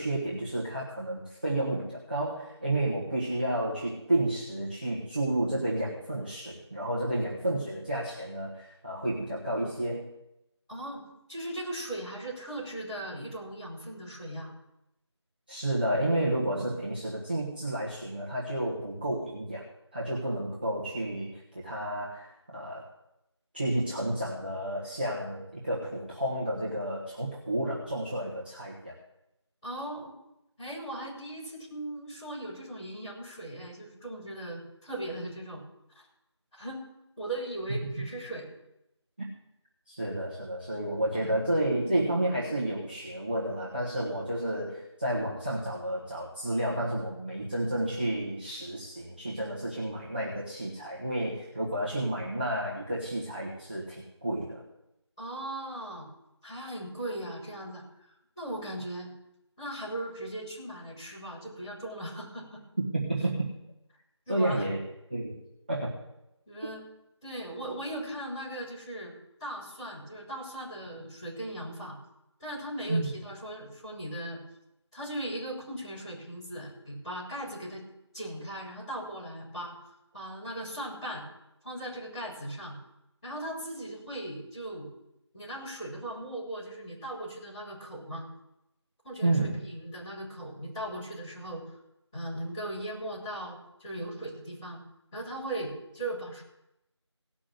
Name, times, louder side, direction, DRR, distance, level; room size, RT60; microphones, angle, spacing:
voice 1, 0.0-10.1 15.5-19.7 19.9-22.9 23.5-29.0 39.2-39.3 39.9-54.6 62.8-63.4 64.3-64.8 65.1-65.4 65.7-65.9 72.9-73.1 89.2-89.7, right 1 dB, 20° right, -7 dB, 1.4 m, -31 dB
voice 2, 10.7-14.5 29.6-30.1 30.6-35.6 35.9-36.1 36.6-36.8 37.2-38.5 41.1-41.3 55.2-56.1 56.4-59.1 59.6-62.6 64.3-64.7 66.5-66.8 67.2-69.1 69.4-72.0 72.4-74.4 74.9-77.8 78.1-79.7 80.1-81.2 81.6-82.8 83.2-84.9 85.3-88.2 89.0-91.7 92.1-94.8 95.1-96.4, right 1 dB, 10° left, -13 dB, 4.8 m, -38 dB
18.0 x 6.2 x 7.8 m, 0.87 s
figure-of-eight pair, 175°, 15 cm